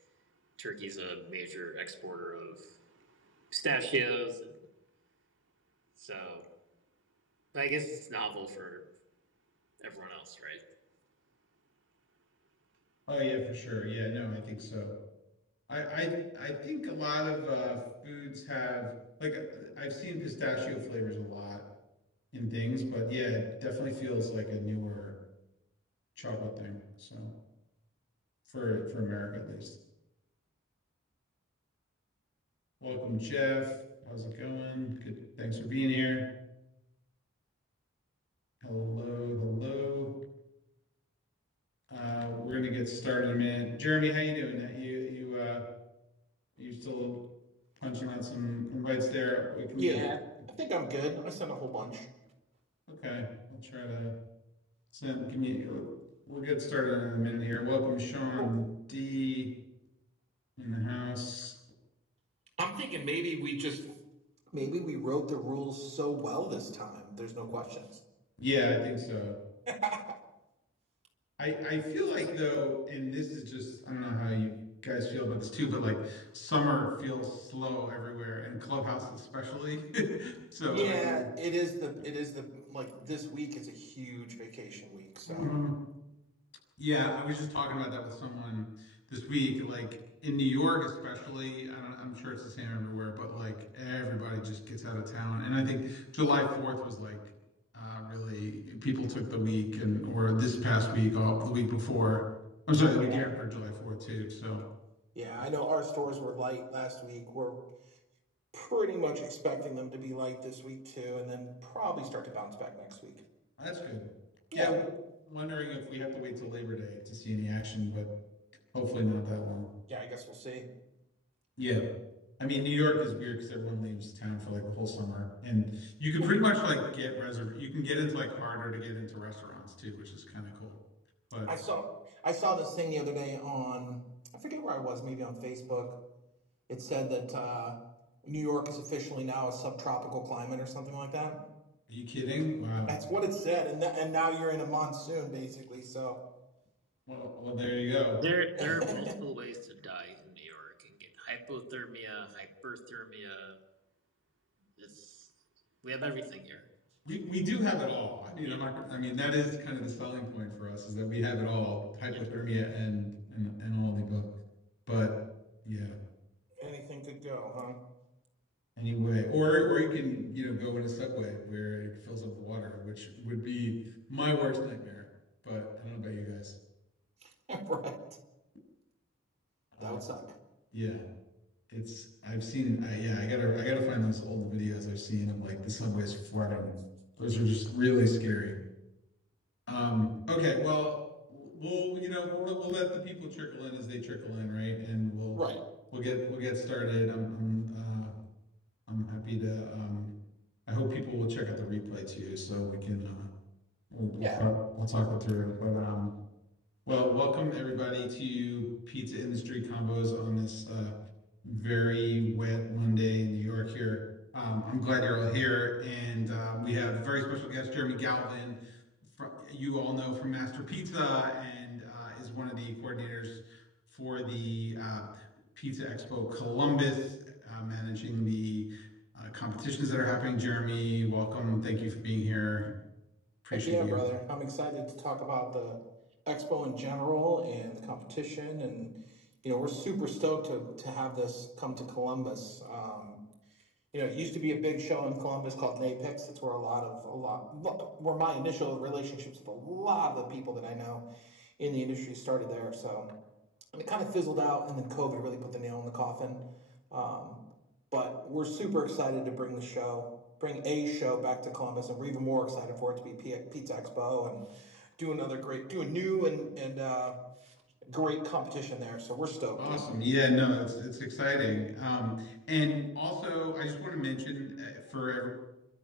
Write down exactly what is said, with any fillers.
Turkey's a major exporter of pistachios, and so I guess it's novel for everyone else, right? Oh yeah, for sure. Yeah, no, I think so. I I, I think a lot of uh, foods have, like, I've seen pistachio flavors a lot in things, but yeah, it definitely feels like a newer chocolate thing. So for for America at least. Welcome, Jeff. How's it going? Good. Thanks for being here. Hello, hello. Uh, we're gonna get started in a minute. Jeremy, how you doing? You you uh, you still punching on some invites there? We can yeah, I think I'm good. I sent a whole bunch. Okay, I'll try to send. Can you? We'll get started in a minute here. Welcome, Sean D in the house. I'm thinking maybe we just maybe we wrote the rules so well this time. There's no questions. Yeah, I think so. I I feel like though, and this is just I don't know how you guys feel about this too, but like summer feels slow everywhere, and Clubhouse especially. So yeah, um, it is the it is the like this week is a huge vacation week. So um, yeah, I was just talking about that with someone this week. Like in New York, especially, I don't, I'm sure it's the same everywhere, but like everybody just gets out of town, and I think July fourth was like. Uh, really, people took the week, and or this past week, off the week before. I'm sorry, the week after July fourth too. So yeah, I know our stores were light last week. We're pretty much expecting them to be light this week too, and then probably start to bounce back next week. That's good. Yeah, yeah. Wondering if we have to wait till Labor Day to see any action, but hopefully not that long. Yeah, I guess we'll see. Yeah. I mean, New York is weird because everyone leaves town for like the whole summer, and you can pretty much like get reserve. You can get into like harder to get into restaurants too, which is kind of cool. But I saw I saw this thing the other day on I forget where I was, maybe on Facebook. It said that uh, New York is officially now a subtropical climate or something like that. Are you kidding? Wow. That's what it said, and th- and now you're in a monsoon basically. So. Well, well, there you go. There, there are multiple ways to die in New York. Hypothermia, hyperthermia. It's, we have everything here. We we do have it all. I mean, I'm not, I mean that is kind of the selling point for us is that we have it all, hypothermia and and, and all the above. But yeah, anything could go, huh? Anyway, or or you can you know go in a subway where it fills up with water, which would be my worst nightmare. But I don't know about you guys. Right. That would suck. Yeah, it's. I've seen. I, yeah, I gotta. I gotta find those old videos I've seen of like the subways flooding. Those are just really scary. Um, okay, well, we'll you know we'll, we'll let the people trickle in as they trickle in, right? And we'll right. We'll get we'll get started. I'm I'm, uh, I'm happy to. Um, I hope people will check out the replay too, so we can. Uh, we'll, yeah. we'll, talk, we'll talk it through. But um. Well, welcome everybody to Pizza Industry Combos on this uh, very wet Monday in New York here. Um, I'm glad you're all here, and uh, we have a very special guest, Jeremy Galvin. From, you all know from Master Pizza, and uh, is one of the coordinators for the uh, Pizza Expo Columbus, uh, managing the uh, competitions that are happening. Jeremy, welcome. Thank you for being here. Appreciate yeah, you. brother. I'm excited to talk about the Expo in general and the competition, and you know we're super stoked to to have this come to Columbus. Um, you know, it used to be a big show in Columbus called NAPEX. It's where a lot of a lot where my initial relationships with a lot of the people that I know in the industry started there. So and it kind of fizzled out, and then COVID really put the nail in the coffin. Um, but we're super excited to bring the show, bring a show back to Columbus, and we're even more excited for it to be Pizza Expo and. Do another great, do a new and and uh, great competition there. So we're stoked. Awesome. Yeah, no, it's it's exciting. Um, and also, I just want to mention uh, for every,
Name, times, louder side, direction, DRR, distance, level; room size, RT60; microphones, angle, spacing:
voice 1, 0.6-2.8 3.5-4.7 6.0-6.5 7.5-8.8 9.8-10.6 148.2-153.6 154.8-155.3 155.8-156.6 158.4-158.6 162.1-162.2, right 3 dB, 70° right, 4 dB, 2.7 m, -37 dB
voice 2, 13.1-14.9 15.7-18.9 19.2-21.6 22.3-25.1 26.2-27.3 28.5-29.7 32.8-33.7 34.1-36.2 38.6-40.1 41.9-45.6 46.6-47.2 47.8-50.0 53.0-54.1 54.9-55.8 56.3-59.5 60.6-61.5 68.4-69.4 71.4-74.5 74.8-81.2 85.3-85.7 86.8-89.9 90.2-97.2 97.7-102.2 102.7-104.6 113.6-114.1 114.5-114.8 115.3-118.1 118.7-119.7 121.6-121.8 122.4-130.7 131.3-131.5 141.9-142.9 147.1-148.2 157.0-164.3 164.9-165.2 165.6-166.0 168.8-173.8 174.1-175.0 175.4-176.5 179.8-180.0 180.7-181.0 181.7-186.7 187.2-188.5 189.7-191.0 191.3-195.4 195.9-198.1 198.9-200.1 200.7-203.3 203.9-204.5 204.8-206.1 206.9-210.9 211.4-214.0 214.3-218.8 219.2-223.6 224.0-225.3 225.6-227.2 227.4-228.9 229.1-232.7 233.4-234.0 269.6-275.3, left 2 dB, 60° left, 2 dB, 6.6 m, -33 dB
voice 3, 49.8-50.2 50.6-52.1 58.4-58.5 62.6-63.8 64.5-68.0 69.7-70.0 80.7-85.5 103.0-103.2 105.2-107.5 108.5-113.1 114.5-114.7 119.9-120.6 131.5-131.9 132.2-134.0 134.4-135.9 136.7-137.8 138.2-141.4 142.9-146.2 148.6-149.1 156.0-156.1 166.6-167.8 177.5-177.9 179.8-180.2 186.5-186.6 195.3-195.6 204.2-204.4 233.5-235.8 236.3-238.9 239.4-243.2 243.9-253.1 253.7-256.4 256.9-257.4 257.9-260.1 260.4-267.2 267.5-267.6 267.8-269.8, right 1 dB, 35° right, 2 dB, 4.4 m, -35 dB
29.5 x 13.0 x 9.3 m, 0.92 s
head